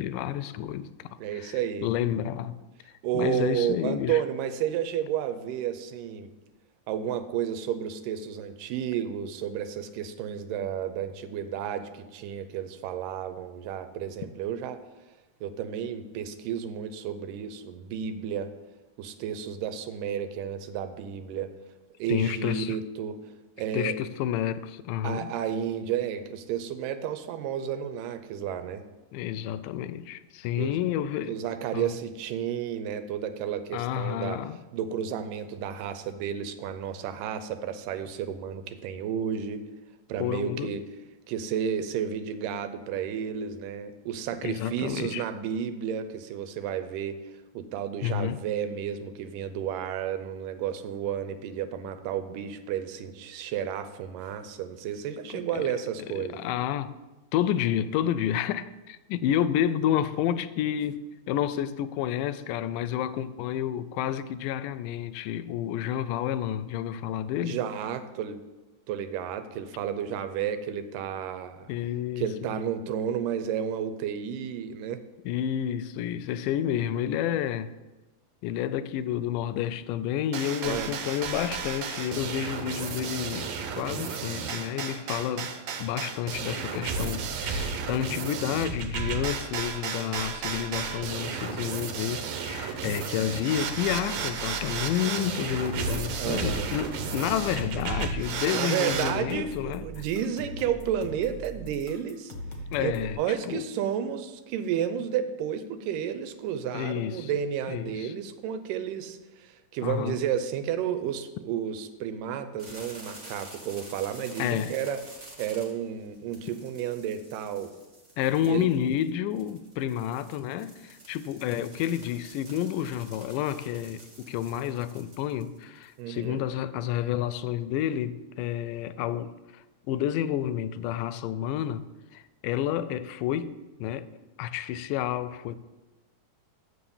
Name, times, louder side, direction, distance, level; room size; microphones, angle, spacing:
voice 1, 0.0-2.6 3.1-4.2 22.1-22.8 23.7-25.3 29.1-31.4 31.7-31.9 33.7-34.6 40.2-40.8 44.4-45.2 48.0-48.4 55.3-55.6 56.2-56.9 57.3-61.0 61.3-67.6 71.7-72.3 75.3-77.7 78.4-85.5 85.8-100.1 102.7-103.2 103.5-103.6 106.7-107.3 107.7-108.1 109.8-110.2 114.4-114.8 118.2-131.9 132.1-134.1 134.4-135.6, left 10 dB, 85° left, 2.1 m, -30 dB
voice 2, 1.2-1.9 3.0-6.3 6.9-14.8 15.4-18.5 19.0-21.5 22.0-23.2 23.6-24.0 25.0-28.8 30.5-30.8 31.3-34.4 34.7-39.6 40.1-40.8 41.3-47.2 47.5-56.4 67.4-68.4 68.9-71.7 72.2-75.0 80.6-80.9 96.2-96.7 98.5-102.3 102.8-115.0 115.4-117.7 118.4-118.7 126.0-126.4, right 9 dB, 90° right, 2.3 m, -32 dB
sound 1, 80.3-99.1, right 5 dB, 70° right, 1.8 m, -33 dB
sound 2, 93.5-103.1, right 1 dB, 50° left, 1.1 m, -41 dB
audio bleue, 112.6-126.2, right 1 dB, 35° right, 0.7 m, -49 dB
7.3 x 7.0 x 7.0 m
omnidirectional pair, 3.7 m